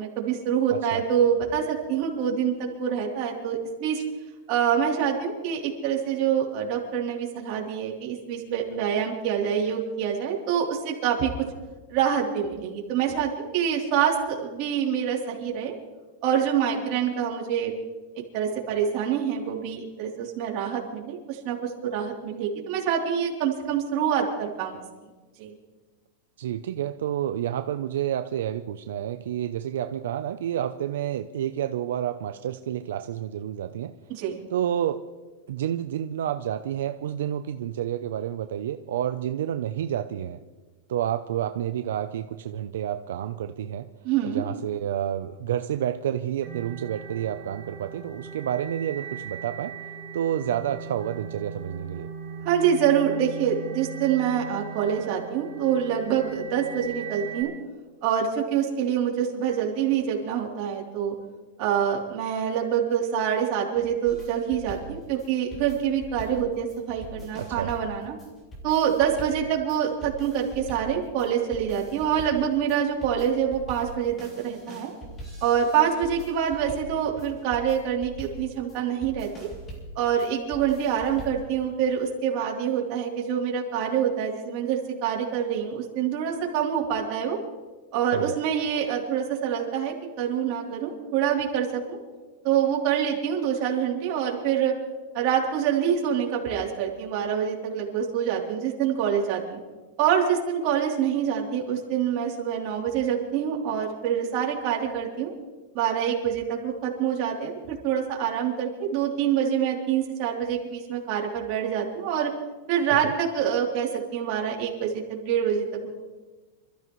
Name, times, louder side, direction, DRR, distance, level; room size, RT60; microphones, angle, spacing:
voice 1, 0.0-4.0 4.5-11.3 11.9-15.7 16.2-17.7 18.3-21.6 21.8-24.8 25.4-25.5 34.1-34.4 44.0-44.4 52.4-57.5 58.0-61.1 61.6-68.1 68.6-74.9 75.4-79.5 79.9-87.4 87.9-92.0 92.4-94.7 95.1-99.6 100.0-105.3 105.7-112.3 112.7-115.9, right 8 dB, 40° right, -2 dB, 3.2 m, -26 dB
voice 2, 0.7-1.0 26.4-33.9 34.5-35.0 35.5-40.4 40.9-43.9 44.2-49.7 50.1-52.1 67.4-67.7 88.1-88.4 113.0-113.1, right 10 dB, 80° right, 8 dB, 0.6 m, -29 dB
sound 1, 46.4-57.4, right 6 dB, 20° right, 3.3 m, -39 dB
sound 2, 64.0-81.5, right 1 dB, 15° left, 3.3 m, -42 dB
26.5 x 14.0 x 3.2 m, 1.3 s
supercardioid pair, 165°, 0 cm